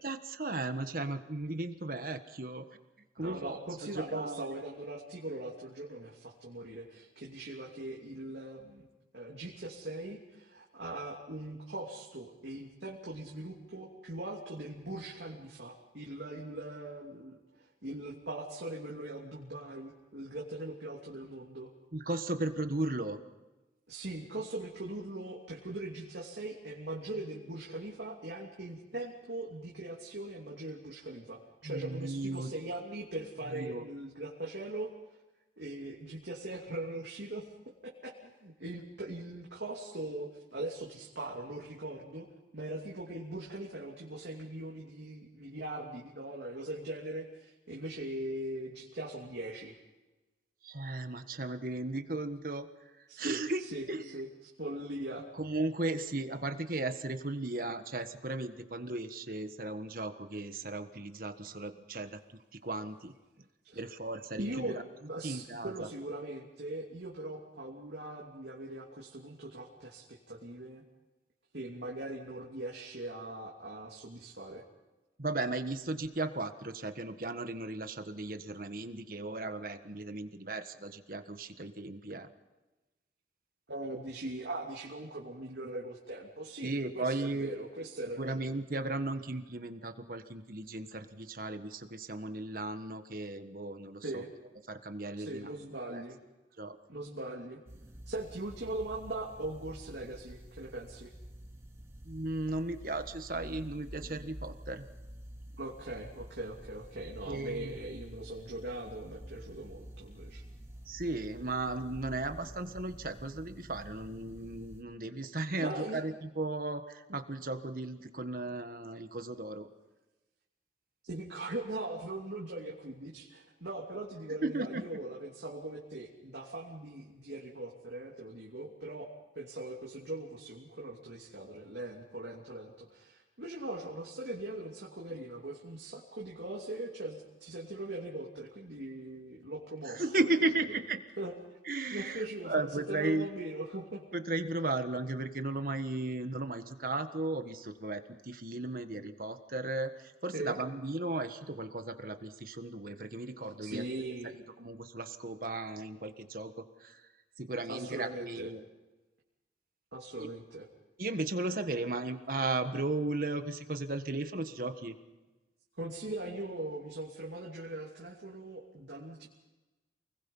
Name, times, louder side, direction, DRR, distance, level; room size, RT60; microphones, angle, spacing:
voice 1, 0.0-2.6 3.2-3.6 3.9-4.5 21.9-23.2 31.6-32.5 33.5-33.8 50.6-52.7 53.2-53.6 53.9-54.1 55.3-62.2 62.6-63.1 63.7-64.8 65.2-65.9 75.2-82.3 86.6-87.5 88.2-94.2 94.7-95.5 95.9-96.0 96.6-96.8 102.0-104.8 107.2-107.8 110.8-119.7 124.4-124.8 139.8-141.0 141.6-143.3 144.1-157.0 157.4-158.6 161.0-165.0, right 2 dB, 50° right, 8 dB, 1.5 m, -36 dB
voice 2, 3.2-8.9 9.1-21.7 23.9-34.9 35.6-37.5 38.0-42.3 42.5-49.7 53.1-54.3 54.6-55.2 63.6-63.8 64.4-64.7 65.1-70.8 71.5-74.6 83.7-86.7 86.9-88.6 94.0-94.3 95.2-96.2 96.9-97.6 98.1-101.1 105.6-110.4 115.6-116.0 121.0-140.0 140.7-140.8 141.2-141.3 141.9-144.0 150.3-150.6 153.4-154.3 157.7-158.5 159.9-160.7 165.8-169.3, right 1 dB, 75° right, -3 dB, 2.8 m, -40 dB
sound 1, 97.7-114.8, equal, 15° right, 2.4 m, -49 dB
28.5 x 20.5 x 5.6 m, 1.1 s
head